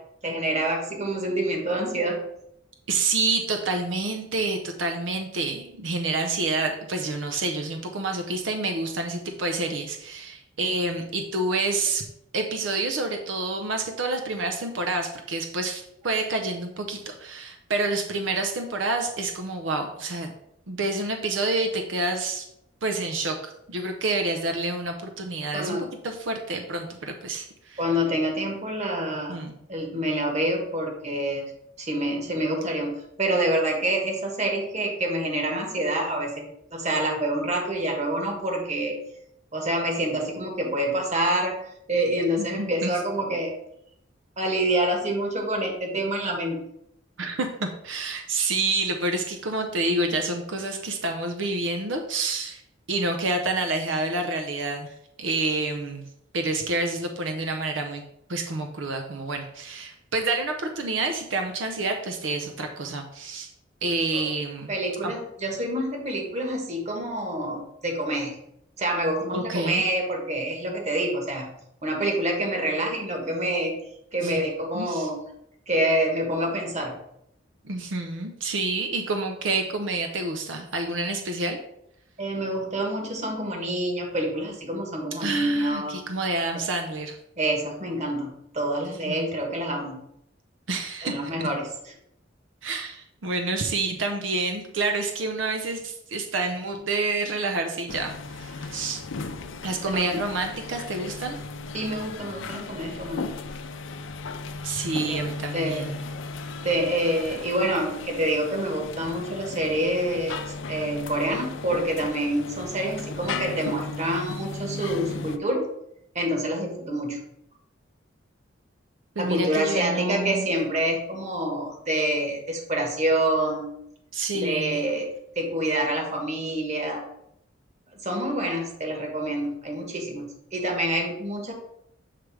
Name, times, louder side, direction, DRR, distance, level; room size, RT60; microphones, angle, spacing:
voice 1, 0.2-2.2 25.5-25.9 27.8-29.4 29.7-31.4 31.8-36.4 36.7-38.9 39.5-41.5 41.9-43.5 44.4-46.6 64.1-64.4 64.7-68.4 68.8-71.5 71.8-73.8 74.1-75.2 75.7-77.0 82.2-85.9 87.4-90.0 91.0-91.9 99.9-100.2 101.7-103.2 105.1-105.2 105.5-105.8 106.6-115.6 116.1-117.2 119.2-123.7 124.3-125.1 125.3-127.0 128.0-131.5, right 1 dB, 40° right, 1 dB, 1.5 m, -27 dB
voice 2, 2.9-12.0 12.3-20.3 20.7-22.4 22.8-27.8 29.3-29.6 42.4-42.9 47.2-52.6 52.9-54.9 55.2-56.0 56.3-58.0 58.3-63.5 63.8-64.7 65.0-65.1 69.3-69.8 74.2-74.4 74.7-75.1 77.6-81.6 85.2-87.2 89.1-89.3 90.7-91.1 92.6-99.0 99.6-101.4 104.6-106.0 119.2-120.5 124.1-124.8, right 2 dB, 90° right, 5 dB, 0.7 m, -28 dB
sound 1, 97.9-115.4, left 3 dB, 90° left, 0.5 m, -36 dB
7.6 x 3.2 x 4.8 m, 0.77 s
head